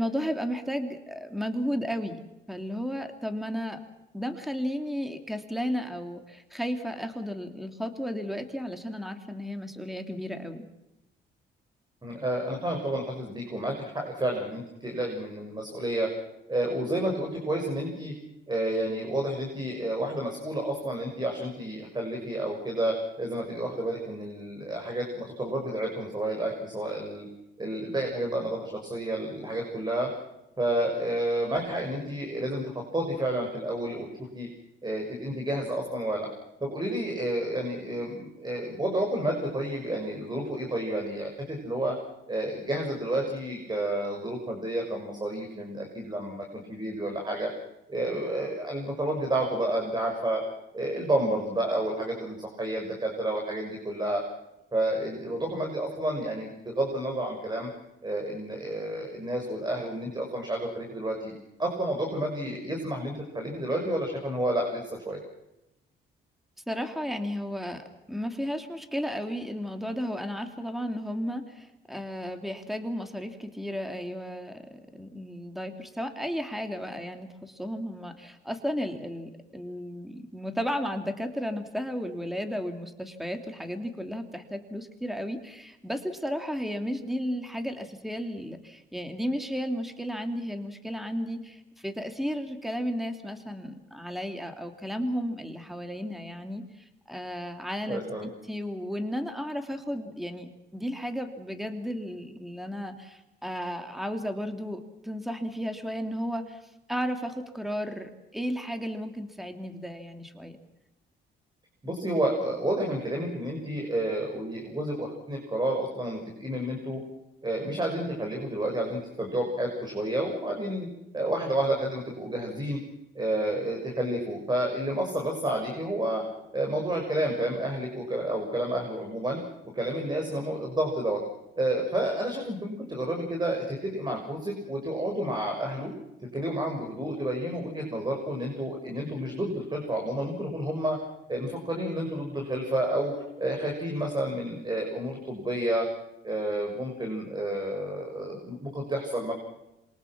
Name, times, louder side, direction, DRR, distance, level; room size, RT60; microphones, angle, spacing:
voice 1, 0.0-2.2 2.5-3.8 4.1-10.7 66.7-106.6 106.9-110.6, equal, ahead, 6 dB, 3.0 m, -34 dB
voice 2, 12.0-16.1 16.5-18.1 18.5-27.3 27.6-30.1 30.6-32.6 32.9-34.1 34.3-34.5 34.8-36.3 36.6-42.0 42.3-47.5 47.9-50.4 50.7-54.2 54.7-57.7 58.0-61.3 61.6-65.2 97.9-98.3 111.8-117.0 117.4-120.9 121.1-122.8 123.1-126.2 126.5-129.4 129.7-131.2 131.6-135.9 136.3-141.0 141.3-145.9 146.2-149.3, right 1 dB, 20° right, 1 dB, 6.4 m, -30 dB
27.5 x 24.0 x 6.1 m, 0.91 s
cardioid pair, 90°, 20 cm